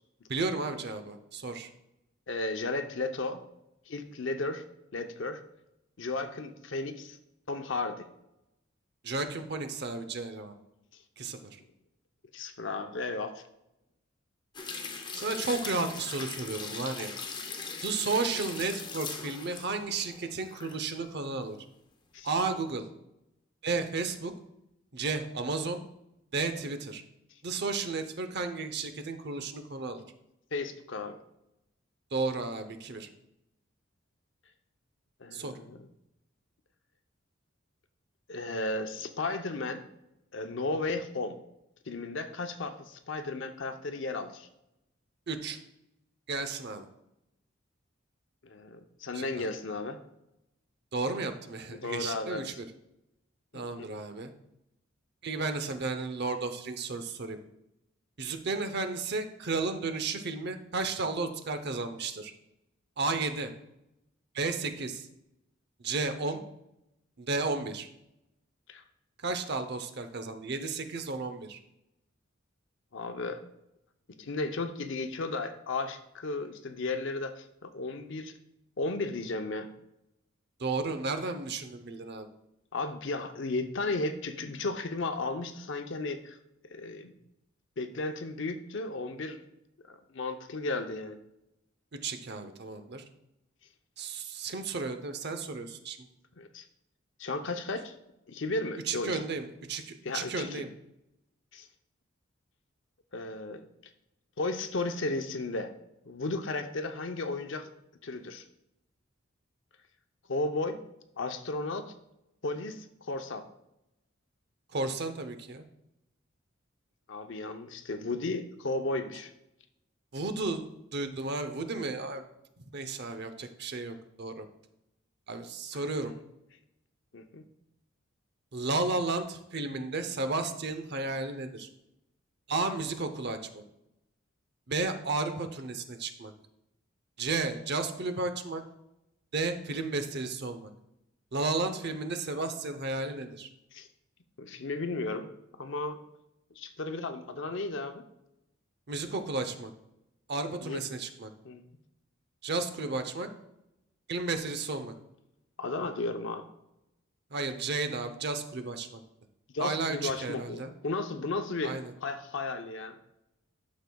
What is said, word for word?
Biliyorum abi cevabı. Sor. Ee, Jared Leto, Heath Ledger, Ledger, Joaquin Phoenix, Tom Hardy. Joaquin Phoenix abi cevabı. iki sıfır. iki sıfır abi. Eyvallah. Sana çok rahat bir soru soruyorum var ya. The Social Network filmi hangi şirketin kuruluşunu konu alır? A. Google, B. Facebook, C. Amazon, D. Twitter. The Social Network hangi şirketin kuruluşunu konu alır? Facebook abi. Doğru abi. iki bir. Sor. Ee, Spider-Man e, No Way Home filminde kaç farklı Spider-Man karakteri yer alır? üç. Gelsin abi. Ee, senden Şimdi, gelsin abi. Doğru mu yaptım? Doğru abi. üç bir. Tamamdır abi. Peki ben de sana bir tane Lord of the Rings sorusu sorayım. Yüzüklerin Efendisi Kralın Dönüşü filmi kaç tane Oscar kazanmıştır? A yedi, B sekiz, C on, D on bir. Kaç dalda Oscar kazandı? yedi, sekiz, on, on bir. Abi içimde çok gidi geçiyor da A şıkkı işte diğerleri de on bir on bir diyeceğim ya. Doğru. Nereden düşündün bildin abi? Abi bir, yedi tane hep birçok filmi almıştı sanki hani e, beklentim büyüktü. on bir mantıklı geldi yani. üç iki abi tamamdır. Kim soruyor değil mi? Sen soruyorsun şimdi. Evet. Şu an kaç kaç? iki bir mi? üç iki öndeyim. üç iki öndeyim. Ee, Toy Story serisinde Woody karakteri hangi oyuncak türüdür? Cowboy, astronot, polis, korsan. Korsan tabii ki ya. Abi yanlıştı. Woody cowboymuş. Voodoo duydum abi. Woody mi? Abi, neyse abi yapacak bir şey yok. Doğru. Abi soruyorum. Hı hı. La La Land filminde Sebastian'ın hayali nedir? A. Müzik okulu açmak. B. Avrupa turnesine çıkmak. C. Caz kulübü açmak. D. Film bestecisi olmak. La La Land filminde Sebastian'ın hayali nedir? Filmi bilmiyorum ama şıkları bir alayım. Adına neydi abi? Müzik okulu açmak. Avrupa turnesine çıkmak. Hı. Caz kulübü açmak. Film bestecisi olmak. Adana diyorum abi. Hayır C'ydi abi. Caz kulübü açmak. Caz Hala kulübü açmak. Herhalde. Bu nasıl, bu nasıl bir hay hayal ya?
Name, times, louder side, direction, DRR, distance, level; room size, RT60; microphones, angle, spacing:
voice 1, 0.3-1.7 9.0-10.5 11.2-11.6 15.1-17.1 17.8-21.6 22.2-22.8 23.6-24.3 24.9-25.8 26.3-27.0 27.4-30.0 32.1-33.1 35.3-35.5 45.3-45.6 46.3-46.9 49.1-49.5 50.9-52.6 53.5-54.3 55.2-57.4 58.2-62.3 63.0-63.5 64.3-65.1 65.8-66.4 67.2-67.9 69.2-71.6 80.6-82.3 92.0-93.0 94.0-96.0 98.9-100.7 114.7-115.6 120.1-120.7 120.9-122.2 122.7-124.5 125.3-126.1 128.5-131.7 132.5-133.6 134.7-136.3 137.2-138.6 139.3-140.7 141.3-143.5 148.9-149.7 150.3-151.3 152.4-153.3 154.1-154.9 157.3-159.0 159.6-160.7 161.6-161.9, right 3 dB, 55° right, 8 dB, 0.7 m, -33 dB
voice 2, 2.3-3.4 3.9-4.6 4.9-5.4 6.0-7.2 7.5-8.1 11.3-11.4 12.3-13.4 22.1-22.3 30.5-31.2 35.2-35.8 38.3-39.8 40.3-41.4 41.9-44.5 48.4-50.0 51.7-52.5 53.5-53.9 68.7-68.8 72.9-73.4 74.2-78.3 78.8-79.7 82.7-86.4 86.7-87.1 87.8-89.4 89.9-91.2 96.4-96.6 97.2-97.9 98.3-99.2 100.0-100.6 101.5-101.7 103.1-103.6 104.4-105.7 106.0-107.7 108.0-108.4 110.3-110.8 111.2-111.9 112.4-113.5 117.1-119.3 125.7-125.8 127.1-127.4 143.7-143.9 144.4-145.3 145.6-146.0 146.6-148.0 150.6-150.8 151.4-151.6 155.6-156.5 159.5-163.0, left 3 dB, 65° left, 7 dB, 0.7 m, -34 dB
sound 1, 14.5-20.8 21.1-21.2, left 4 dB, 25° left, 0.6 m, -40 dB
11.5 x 6.2 x 2.3 m, 0.86 s
head